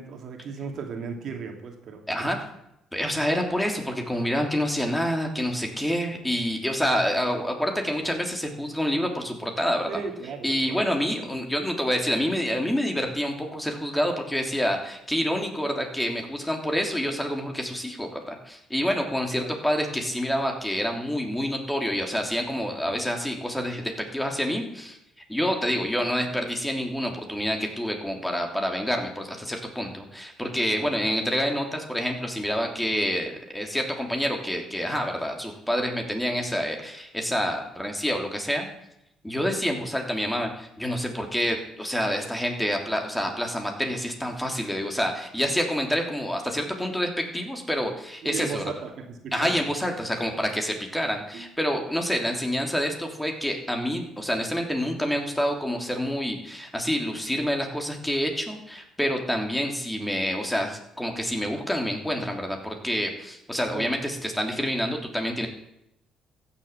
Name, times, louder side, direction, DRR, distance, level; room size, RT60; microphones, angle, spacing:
voice 1, 0.0-2.3 9.9-10.8 11.2-11.3 19.4-19.5 31.0-31.1 48.2-49.6 51.3-51.5 63.7-63.9, right 5 dB, 60° right, 3 dB, 2.6 m, -36 dB
voice 2, 2.9-9.9 10.4-25.0 25.3-38.7 39.2-48.6 49.3-65.5, equal, 5° left, 3 dB, 3.1 m, -27 dB
15.0 x 7.2 x 7.4 m, 0.81 s
supercardioid pair, 65°, 0 cm